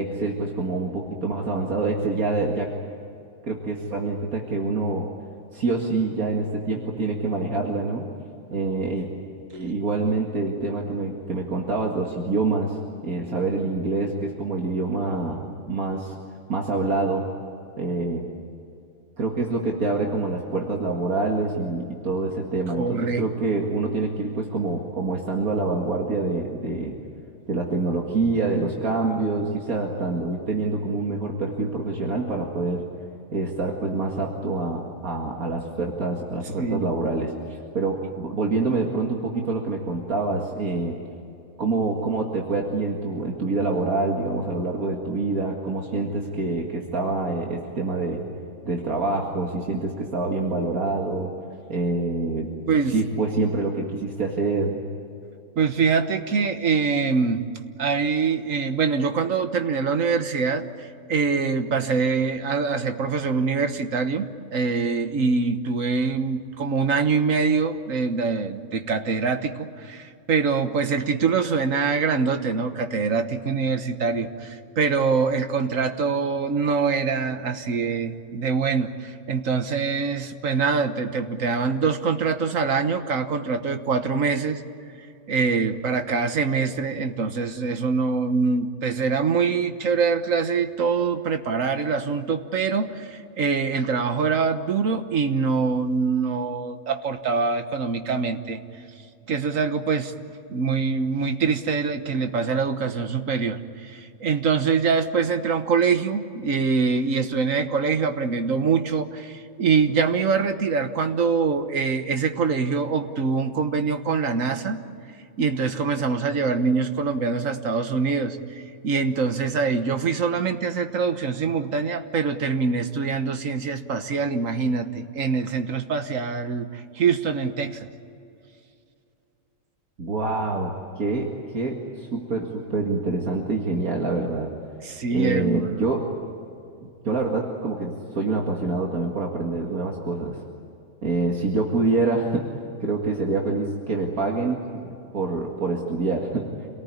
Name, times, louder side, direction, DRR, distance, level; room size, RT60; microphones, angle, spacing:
voice 1, 0.0-2.7 3.4-5.1 5.5-8.1 8.5-9.1 9.5-12.8 13.0-16.2 16.5-17.3 17.8-18.2 19.2-27.0 27.5-32.9 33.3-41.0 41.6-48.3 48.6-51.3 51.7-52.5 52.9-54.9 130.0-134.5 135.1-136.2 136.8-140.4 141.0-142.5 142.8-146.5, right 3 dB, 85° right, 0 dB, 2.6 m, -26 dB
voice 2, 22.8-23.3 36.6-36.9 52.7-53.0 55.6-57.4 57.8-84.6 85.3-98.6 99.3-100.1 100.5-114.8 115.4-127.9 134.8-135.9, right 5 dB, 65° right, 8 dB, 1.6 m, -24 dB
27.5 x 18.5 x 9.7 m, 2.5 s
omnidirectional pair, 1.5 m